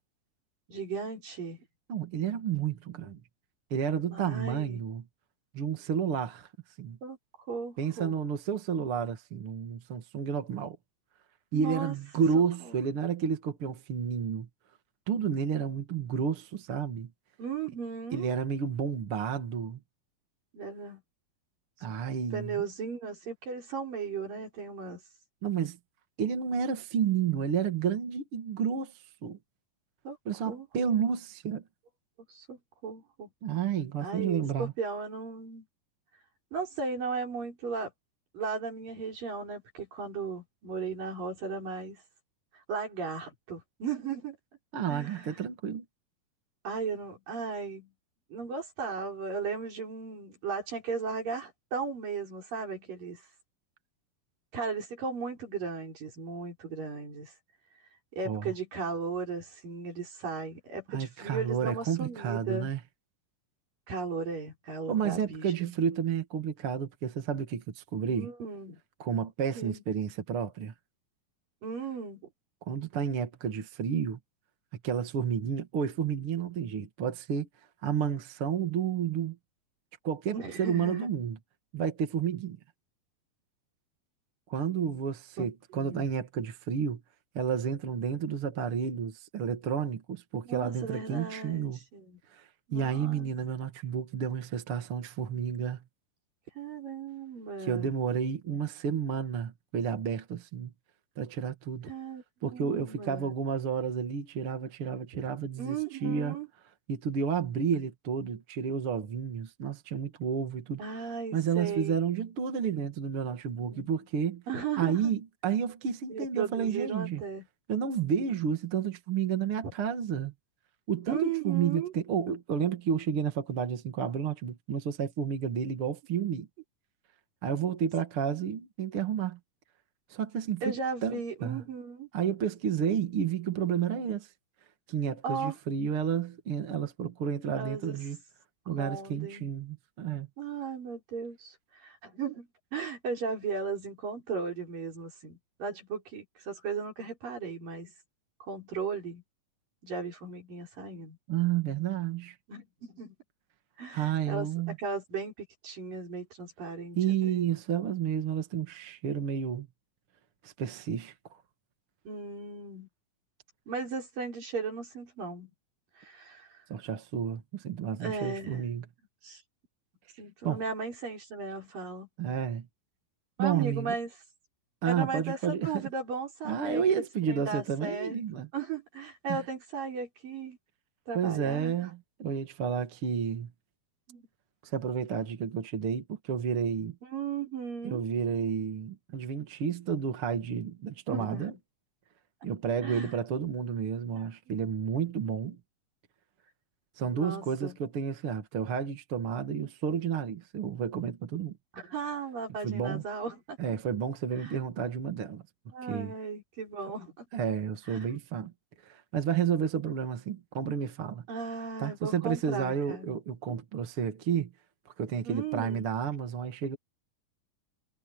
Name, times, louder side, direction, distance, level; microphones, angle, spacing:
voice 1, 0.7-1.6 4.1-4.8 7.0-8.1 11.5-12.0 12.7-12.8 17.4-18.3 20.5-21.0 22.3-25.0 30.1-30.2 30.5-30.7 32.3-33.3 34.0-35.7 36.5-37.9 38.3-42.0 42.5-44.4 44.9-45.4 46.6-47.9 48.3-53.2 54.5-57.3 58.1-62.7 63.9-65.7 68.0-68.8 69.6-69.8 71.6-72.3 80.3-81.1 85.7-86.1 90.5-92.2 92.7-93.3 96.6-97.9 101.8-103.3 105.1-105.2 105.6-106.5 110.8-112.0 113.6-114.0 114.5-115.1 116.1-117.5 119.6-119.7 121.1-121.9 130.6-132.1 135.2-135.6 137.6-138.0 138.8-139.5 140.4-147.9 148.4-149.2 149.8-151.2 152.5-153.1 153.8-154.5 154.8-157.2 162.1-162.9 163.7-165.5 166.0-166.6 168.0-168.7 169.2-169.4 170.2-172.1 173.4-174.1 174.9-180.6 181.1-181.9 184.1-184.2 187.0-188.1 191.1-191.5 192.8-193.2 194.1-194.6 197.1-197.8 201.7-203.6 204.4-204.6 205.7-207.3 207.9-208.1 211.3-213.2 215.2-215.9, right 5 dB, 75° right, 7.3 m, -36 dB
voice 2, 1.9-3.2 3.7-5.0 5.5-6.5 6.8-7.0 7.8-10.8 11.5-14.5 15.1-17.1 18.1-19.8 21.8-22.6 25.4-25.8 26.2-28.9 29.2-29.4 30.3-31.6 33.4-34.7 44.7-45.8 58.3-58.5 60.9-62.8 64.9-68.3 69.0-70.7 72.7-74.2 74.8-77.5 77.8-79.4 80.0-81.4 81.7-82.6 84.5-87.0 87.3-91.8 92.3-95.8 97.7-100.7 101.2-101.9 102.4-106.4 106.9-110.8 111.3-114.4 114.8-117.2 117.7-120.3 120.9-126.5 127.4-129.4 130.1-130.6 131.0-131.6 132.1-134.3 134.9-138.2 138.7-140.3 151.3-152.4 153.9-154.8 157.0-159.7 160.4-161.1 166.7-168.8 170.4-170.6 172.2-172.7 173.4-173.9 174.8-175.8 176.4-178.5 179.3-179.4 181.1-183.5 184.6-187.0 187.8-191.5 192.4-195.6 197.0-201.6 202.6-203.0 203.6-205.4 205.9-206.1 207.3-208.5 208.8-211.2 211.8-214.5 215.0-216.8, right 7 dB, 45° right, 2.4 m, -31 dB
omnidirectional pair, 3.9 m